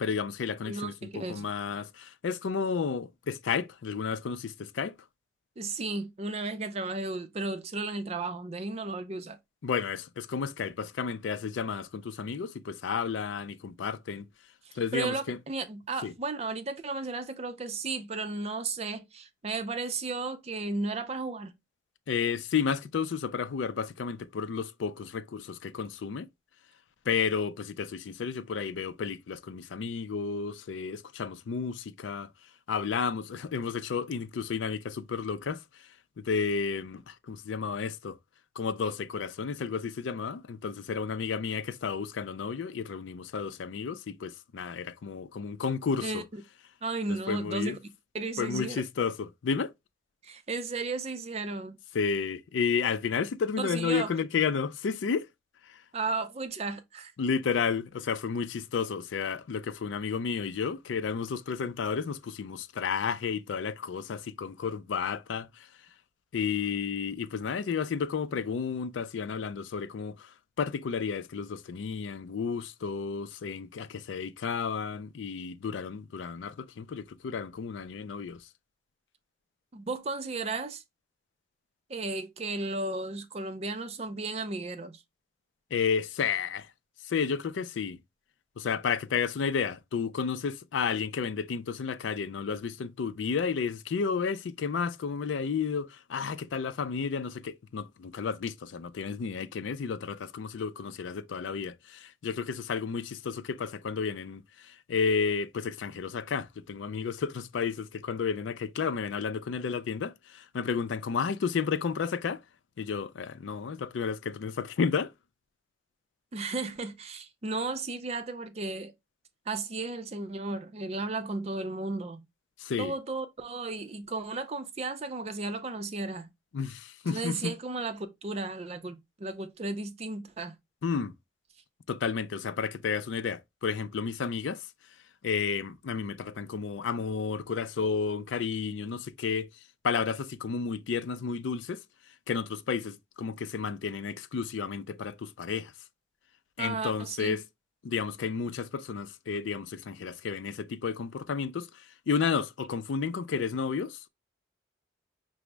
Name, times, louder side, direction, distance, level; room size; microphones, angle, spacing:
voice 1, 0.0-4.9 9.6-14.3 14.8-15.4 16.0-16.1 22.1-26.3 27.1-32.3 32.7-35.9 36.2-38.2 38.6-46.2 47.1-47.8 48.4-49.7 51.9-55.3 55.6-55.8 57.2-65.7 66.3-78.5 85.7-86.7 87.0-88.0 88.6-112.4 112.8-115.1 122.6-122.9 126.5-127.4 130.8-131.1 131.9-134.6 135.2-139.5 139.8-141.8 142.3-145.7 146.6-147.4 147.8-154.1, left 6 dB, 80° left, 0.4 m, -32 dB
voice 2, 0.6-1.5 5.6-9.4 14.6-21.5 46.0-46.4 46.8-47.8 48.1-48.8 50.2-51.8 53.6-54.1 55.9-57.1 79.7-80.8 81.9-85.0 116.3-118.9 119.5-122.2 122.8-126.3 127.1-130.6 146.6-147.4, right 3 dB, 35° right, 0.5 m, -34 dB
5.9 x 2.0 x 3.2 m
head